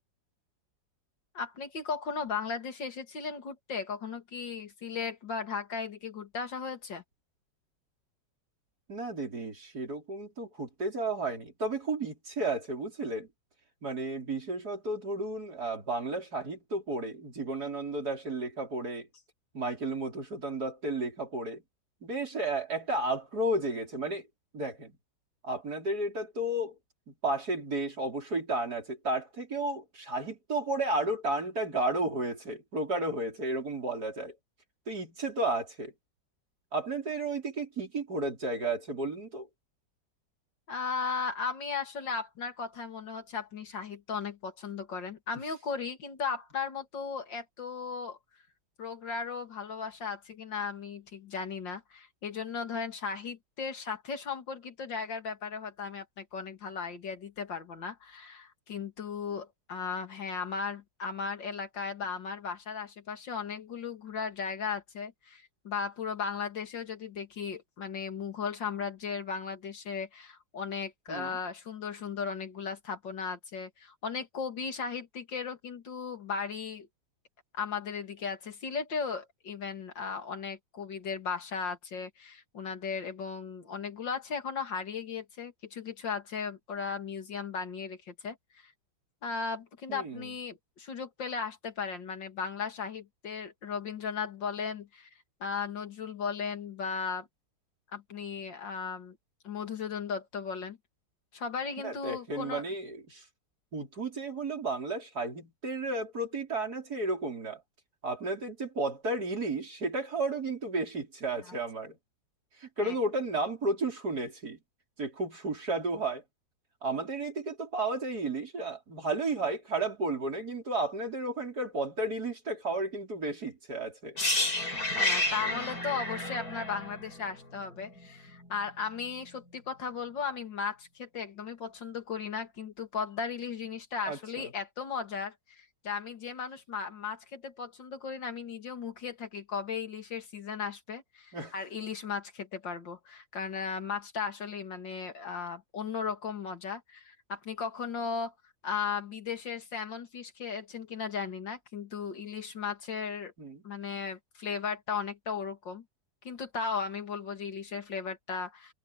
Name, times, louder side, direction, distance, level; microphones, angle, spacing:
voice 1, 1.3-7.0 40.7-48.2 48.8-76.9 77.5-88.7 89.2-95.1 95.4-97.3 97.9-99.2 99.4-100.8 101.3-102.6 112.8-113.0 125.0-148.3 148.6-153.3 153.6-155.8 156.2-158.7, left 5 dB, 85° left, 3.0 m, -36 dB
voice 2, 8.9-13.3 13.8-19.1 19.5-21.6 22.0-24.3 24.5-24.9 25.4-26.7 27.1-34.4 34.9-35.9 36.7-39.5 71.1-71.4 89.9-90.3 101.8-103.2 103.7-107.6 108.0-112.0 112.6-114.6 115.0-116.2 116.8-124.2 134.1-134.5 141.3-141.5 153.4-153.6, right 2 dB, 55° right, 5.3 m, -33 dB
sound 1, 124.2-128.0 128.3-128.5, left 2 dB, 55° left, 6.5 m, -30 dB
omnidirectional pair, 2.0 m